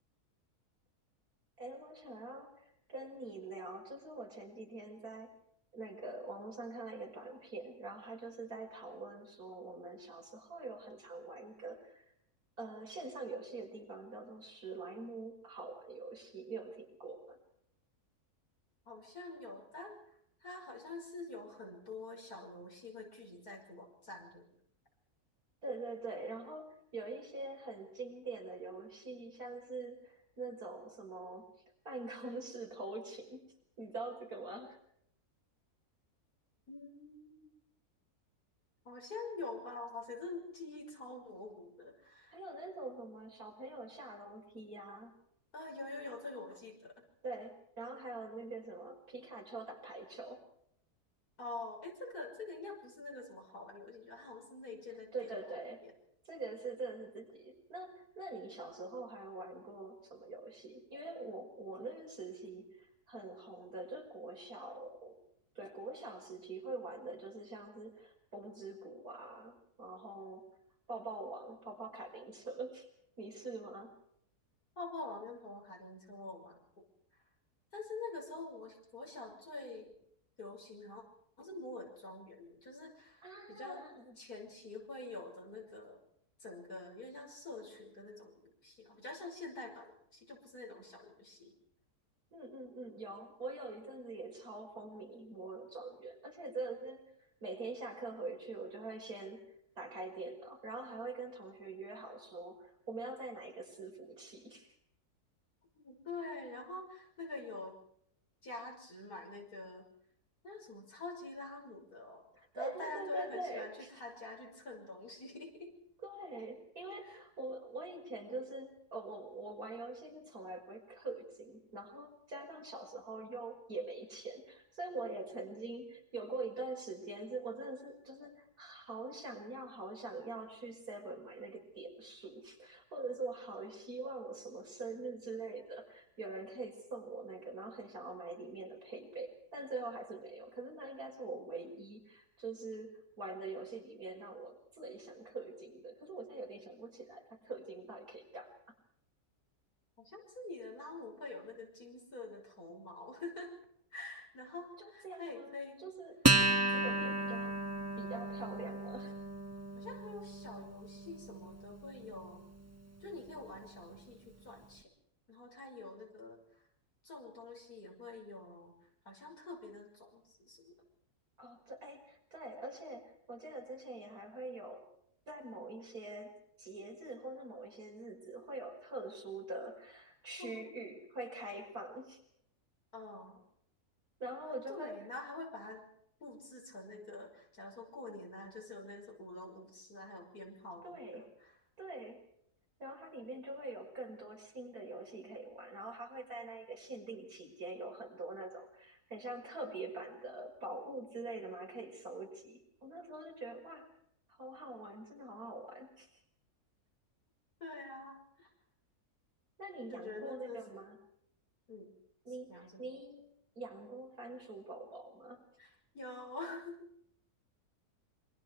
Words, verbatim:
哎，我想要跟你聊，就是我前几天在那个网络上看到一个短片，然后他就是在讨论说，我们小时候有很常玩一个呃线上游戏的地方，叫做史莱姆好玩游戏，你有听过吗？好像有，但它好像是有很多小游戏会聚集在一个网站，对不对？对对对，然后有一些很经典的游戏，像是那种什么办公室偷情，你知道这个吗？嗯，好像有吧？哇塞，这记忆超模糊的。还有那种什么小朋友下楼梯呀、啊，有有有，这个我记得。对，然后还有那个什么皮卡丘打排球，哦，哎，这个这个应该不是那个什么好玩游戏，就好像是内建在对对电脑里对，面。这个是这个是自己。那那你小时候还有玩过什么游戏？因为我我那个时期很红的，就是国小，对，国小时期会玩的，就是像是风之谷啊，然后抱抱王、跑跑卡丁车，你是吗？泡泡网跟朋友卡丁车我有玩过，但是那个时候我我小最流行好像是摩尔庄园，就是比较前期会有的那个整个有点像社群的那种游戏啊，比较像现代版的游戏，就不是那种小游戏。嗯嗯嗯，有，我有一阵子也超风靡摩尔庄园，而且真的是每天下课回去，我就会先打开电脑，然后还会跟同学约好说我们要在哪一个伺服器。对，然后那个有加值买那个那个什么超级拉姆的哦，然后大家都会对对对对很喜欢去对，他家去蹭东西。对，因为我我以前就是哦，我我玩游戏是从来不会氪金，然后加上小时候又也没钱，所以我也曾经有过一段时间是我真的是就是好想要好想要去 Seven 买那个点数，或者是我好希望我什么生日之类的，有人可以送我那个，然后很想要买里面的配备，但最后还是没有。可是那应该是我唯一就是玩的游戏里面让我最想氪金的。可是我现在有点想不起来，它氪金到底可以干嘛？好像是你的拉姆会有那个金色的头毛，然后就这样可以可吗？以，就是有变比较比较漂亮吗？好像还有小游戏什么的会有，就你可以玩小游戏去赚钱，然后它有那个种东西也会有，好像特别的种子什么的。哦，对，哎，对，而且我记得之前也还会有在某一些节日或是某一些日子会有特殊的区哦，域会开放，哦，然后我就会对，然后还会把它布置成那个，假如说过年啊，就是有那个舞龙舞狮啊，还有鞭炮的那个。对对，然后它里面就会有更多新的游戏可以玩，然后它会在那一个限定期间有很多那种很像特别版的宝物之类的嘛，可以收集。我那时候就觉得哇，好好玩，真的好好玩。对啊，那你就觉得那养过那真的是，个吗？嗯，你养什么？你养过番薯宝宝吗？有，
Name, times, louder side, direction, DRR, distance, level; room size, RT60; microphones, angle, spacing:
voice 1, 1.6-5.3 5.7-12.0 12.6-17.4 25.6-31.5 31.8-33.4 33.8-34.8 42.3-45.1 47.2-50.4 55.1-55.9 56.3-65.2 65.6-70.5 70.9-72.9 73.2-73.9 83.2-84.2 92.3-97.0 97.4-99.4 99.8-104.8 112.5-113.9 116.0-142.9 143.2-148.5 154.8-156.2 156.7-157.5 158.0-159.2 171.4-174.9 175.3-182.2 184.2-185.1 190.8-191.2 191.8-192.2 192.8-203.9 204.4-206.1 209.6-211.0 212.3-213.3 213.6-215.4, right 2 dB, 70° right, 1 dB, 6.0 m, -45 dB
voice 2, 18.9-20.0 20.4-24.5 36.7-37.5 38.8-42.4 45.5-47.0 51.4-55.9 74.8-76.8 77.7-80.0 80.4-81.0 81.4-83.8 84.2-86.0 86.4-91.5 105.7-107.8 108.4-109.9 110.4-115.7 117.0-117.2 150.0-153.5 153.9-155.8 159.7-162.5 163.0-164.9 165.3-166.4 167.0-168.7 169.0-170.7 180.4-180.9 182.9-183.4 184.4-185.8 186.2-191.5 207.6-208.5 209.9-210.8 211.7-211.9 212.5-212.9 215.6-215.7 215.9-217.0, left 3 dB, 75° left, 1 dB, 6.5 m, -46 dB
Acoustic guitar, 156.2-163.1, right 2 dB, 10° right, 1.3 m, -34 dB
27.0 x 25.0 x 4.8 m, 0.70 s
omnidirectional pair, 1.6 m